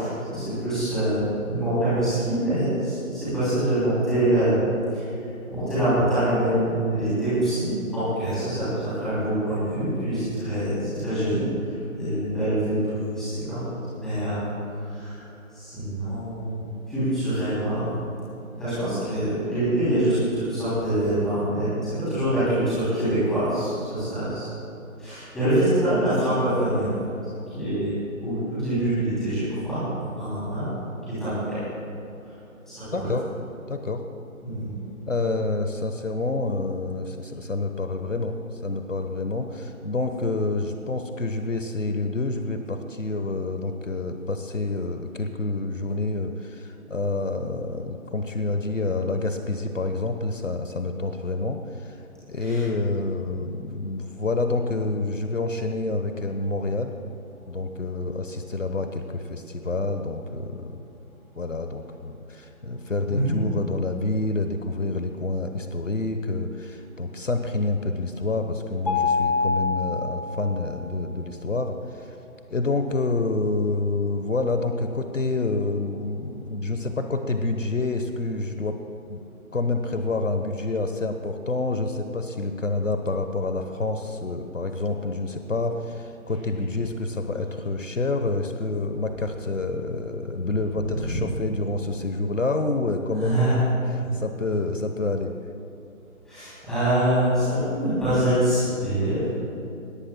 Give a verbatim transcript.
C'est plus, heu, mon père aussi, mais c c'est possible de monter, heu, monter la montagne l'été aussi. Donc heu, ça ça ça fait un beau point de vue, puis c'est très c'est très joli. Il y a une belle ville touristique en fait. Mais euh, sinon, culturellement, ben, je pense que l'été, il y a juste toutes sortes d'événements, mais c'est pas toujours la culture québécoise. Ça, ça, il y a le festival de la francophonie, en fait, qui est au, au début de l'été, je crois, normalement, qui est en mai. Ce serait pas D'accord, fou. d'accord. Mhm. Euh, sincèrement, euh, ça, ça- ça me parle vraiment. Ça me parle vraiment. Donc, euh, je pense que je vais essayer les deux. Je vais partir, euh, donc, euh, passer euh, quelques journées, euh, à- comme tu as dit, à la Gaspésie, par exemple. Ça, ça me tente vraiment. Et euh, voilà, donc, euh, je vais enchaîner avec euh, Montréal. Donc, euh, assister là-bas à quelques festivals. Donc, euh, voilà, donc. euh, Faire des tours dans la ville, découvrir les coins historiques, euh, donc s'imprégner un peu de l'histoire, parce que moi je suis quand même euh, un fan de, de l'histoire. Et donc euh, voilà, donc côté, euh, je ne sais pas côté budget, est-ce que je dois quand même prévoir un budget assez important? Je ne sais pas si le Canada par rapport à la France, euh, par exemple, je ne sais pas, côté budget, est-ce que ça va être cher? Est-ce que ma carte euh, bleue va être chauffée durant ce séjour-là ou euh, quand même ça peut, ça peut aller? Euh, ça va peut-être pas être si pire.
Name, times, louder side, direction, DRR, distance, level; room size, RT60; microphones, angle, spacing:
voice 1, 0.0-4.6 4.9-5.0 5.5-13.6 14.0-14.4 14.7-15.2 15.5-17.8 18.6-24.5 25.0-26.9 27.5-27.9 28.2-29.8 30.2-30.7 31.1-31.6 32.7-33.1 34.4-34.7 52.4-52.6 63.1-63.4 90.8-91.2 93.2-93.6 94.0-94.1 96.3-99.3, right 1 dB, ahead, -15 dB, 3.0 m, -25 dB
voice 2, 32.9-33.3 33.7-34.0 35.1-38.3 38.6-52.0 52.3-56.9 57.5-60.7 61.4-72.1 72.5-78.8 79.1-79.2 79.5-93.6 94.1-95.3, left 2 dB, 60° left, 6 dB, 1.2 m, -28 dB
Mallet percussion, 68.9-70.8, left 4 dB, 30° left, 1.4 m, -25 dB
30.0 x 14.0 x 2.3 m, 2.9 s
figure-of-eight pair, 165°, 43 cm